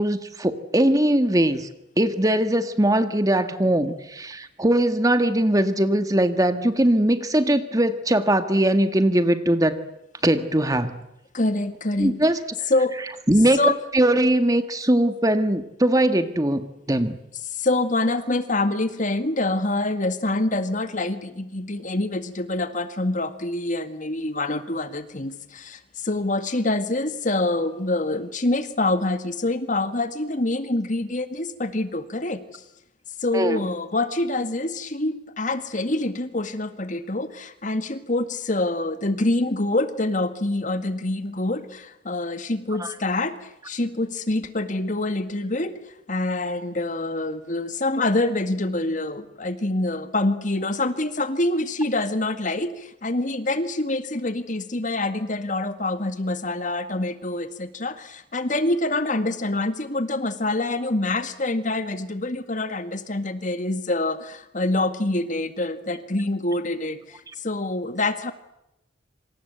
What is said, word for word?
used for any ways. If there is a small kid at home who is not eating vegetables like that, you can mix it with chapati and you can give it to that kid to have. Correct, correct. Just So, make a so puree, make soup, and provide it to them. So one of my family friend, uh, her son does not like e- eating any vegetable apart from broccoli and maybe one or two other things. So what she does is uh, uh, she makes pav bhaji. So in pav bhaji, the main ingredient is potato, correct? So Mm. uh, what she does is she adds very little portion of potato and she puts uh, the green gourd, the lauki or the green gourd. Uh, she puts that. She puts sweet potato a little bit and uh, some other vegetable. Uh, I think uh, pumpkin or something, something which she does not like. And he then she makes it very tasty by adding that lot of pav bhaji masala, tomato, et cetera. And then he cannot understand. Once you put the masala and you mash the entire vegetable, you cannot understand that there is uh, a lauki in it or that green gourd in it. So that's how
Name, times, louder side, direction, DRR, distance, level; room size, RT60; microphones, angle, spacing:
voice 1, 0.0-1.7 2.0-9.8 10.2-11.0 12.0-12.4 13.3-13.6 13.9-17.2 33.3-33.6 42.8-42.9, right 1 dB, 20° right, 10 dB, 1.7 m, -21 dB
voice 2, 11.3-12.2 12.7-13.0 13.5-13.8 17.5-32.6 33.2-45.8 46.1-68.3, left 2 dB, 40° left, 10 dB, 1.9 m, -26 dB
27.0 x 26.5 x 8.1 m, 0.86 s
head